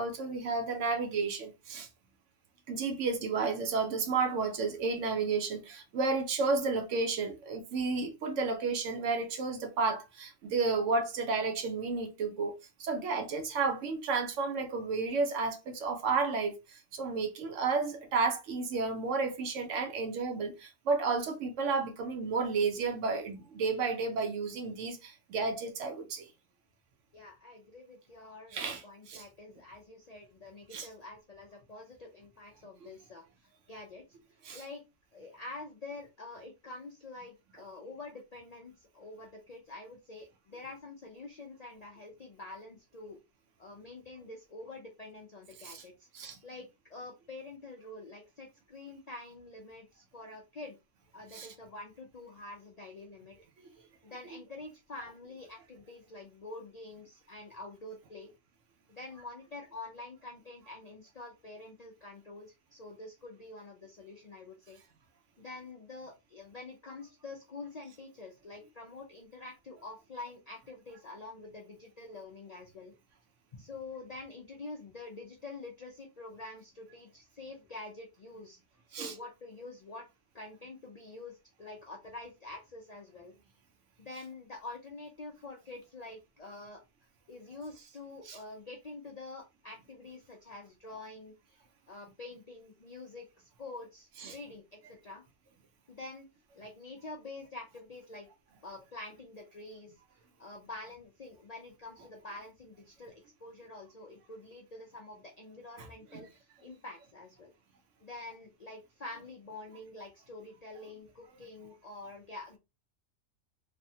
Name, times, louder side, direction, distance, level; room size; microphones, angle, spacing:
voice 1, 0.0-1.9 2.7-26.3 28.5-29.2 30.7-30.9 34.4-34.6 45.6-45.8 46.1-46.4 51.3-51.5 78.9-79.1 88.3-88.4 94.2-94.3, right 4 dB, 70° right, 0.9 m, -32 dB
voice 2, 27.1-33.3 33.7-34.0 34.5-34.8 35.1-43.2 43.6-50.8 51.1-58.3 58.9-64.8 65.4-72.9 73.5-78.6 78.9-80.1 80.3-83.3 84.0-86.8 87.3-91.6 91.9-95.2 95.9-96.3 96.5-98.3 98.6-100.0 100.4-107.5 108.0-112.6, left 2 dB, 55° left, 0.4 m, -47 dB
3.3 x 2.1 x 2.7 m
omnidirectional pair, 1.4 m